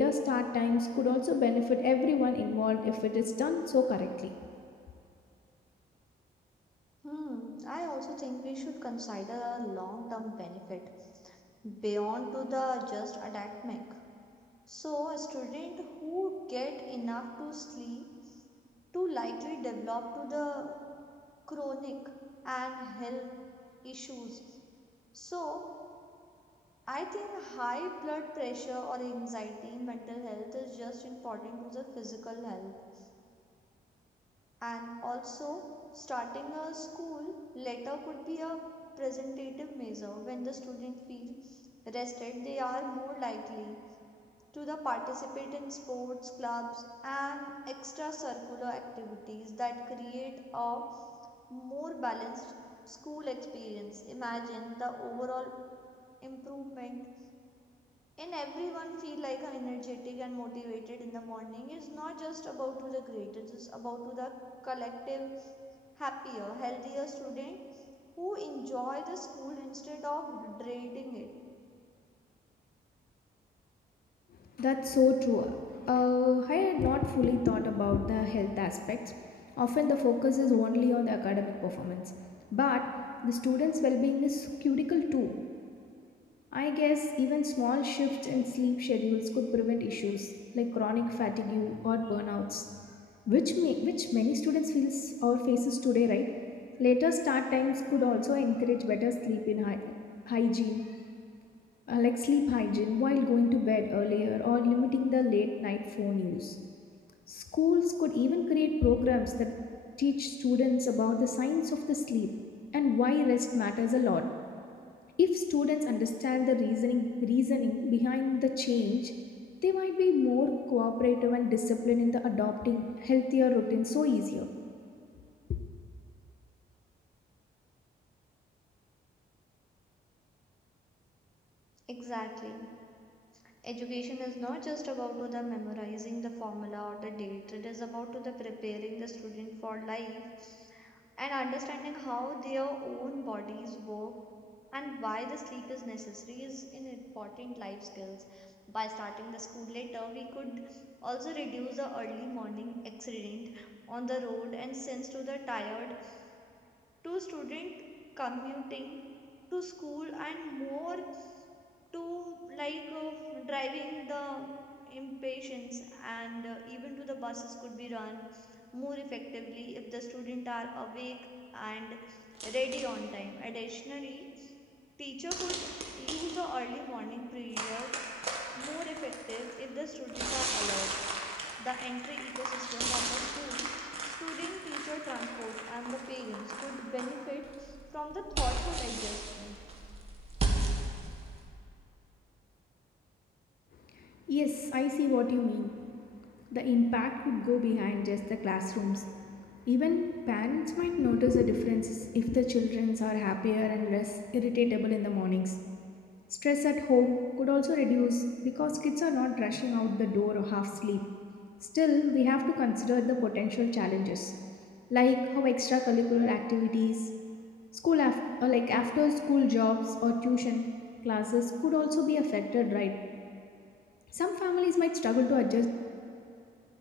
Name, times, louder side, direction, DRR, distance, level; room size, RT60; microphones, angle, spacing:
voice 1, 0.0-4.3 74.6-79.0 79.6-82.1 82.5-82.9 83.2-85.4 86.5-90.3 90.5-92.6 93.3-96.3 96.8-99.9 100.3-100.8 101.9-106.6 107.3-109.5 110.0-112.3 112.7-114.3 115.2-119.1 119.6-124.5 194.3-195.7 196.5-199.1 199.7-205.6 206.4-211.0 211.7-214.3 214.9-217.0 217.8-220.6 221.0-223.0 224.1-225.7, left 6 dB, 60° left, 7 dB, 0.8 m, -28 dB
voice 2, 7.0-10.8 11.2-11.4 11.6-14.0 14.7-18.4 18.9-20.7 21.5-22.0 22.4-23.3 23.8-24.6 25.1-25.7 26.9-33.1 34.6-35.6 35.9-38.6 39.0-43.8 44.5-51.0 51.5-52.5 52.9-55.5 56.2-57.0 58.2-64.3 64.6-65.5 66.0-67.8 68.2-71.3 131.9-132.7 133.6-144.1 144.7-156.2 157.0-157.7 158.2-159.0 159.5-161.3 161.9-164.5 164.9-168.5 168.7-171.2 171.5-172.2 172.4-174.5 175.0-175.7 176.0-177.9 178.5-181.3 181.6-189.6, left 1 dB, 5° left, 2 dB, 1.5 m, -39 dB
sound 1, 172.3-173.0 175.3-176.4 177.5-179.5 180.1-187.1 187.4-191.4, right 2 dB, 35° right, 2.0 m, -36 dB
13.5 x 7.1 x 9.7 m, 2.5 s
cardioid pair, 100°, 18 cm